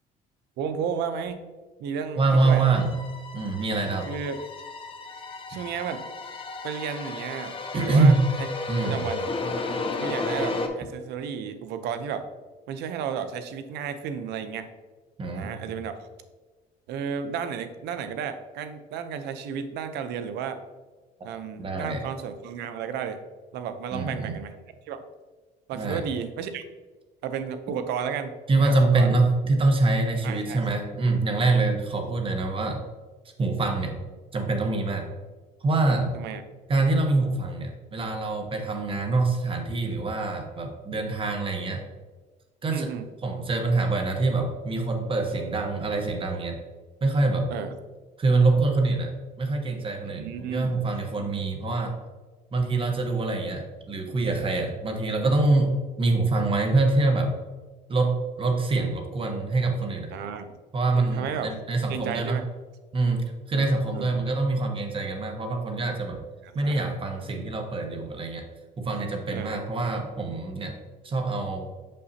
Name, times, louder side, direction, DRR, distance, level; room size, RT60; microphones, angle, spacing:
voice 1, 0.6-1.4 1.8-2.7 4.1-4.4 5.5-6.0 6.6-8.5 8.8-9.2 10.0-12.3 12.7-14.7 15.3-16.1 16.9-20.6 21.2-23.2 23.5-24.5 24.9-25.0 25.7-26.6 27.2-28.3 28.6-29.1 30.2-30.6 36.1-36.4 42.7-43.1 47.5-47.7 50.0-50.8 51.2-51.5 60.1-60.6 60.9-61.6 61.9-62.4 63.5-63.7 63.9-64.1 66.4-66.9 69.3-69.6, right 7 dB, 80° right, 9 dB, 0.6 m, -33 dB
voice 2, 2.2-2.9 3.3-4.1 7.7-8.3 8.7-9.0 15.2-15.5 21.6-22.0 23.9-24.4 25.8-26.0 28.5-32.8 33.4-34.0 34.3-35.1 35.6-36.1 36.7-41.8 42.6-46.6 47.0-47.5 48.2-52.0 52.5-57.3 57.9-60.1 60.7-62.4 62.9-66.2 66.5-68.4 68.8-70.8 71.0-71.7, right 3 dB, 30° right, 4 dB, 1.1 m, -25 dB
sound 1, 2.5-10.7, left 3 dB, 30° left, 0.8 m, -33 dB
6.5 x 5.4 x 2.8 m, 1.3 s
cardioid pair, 110°, 17 cm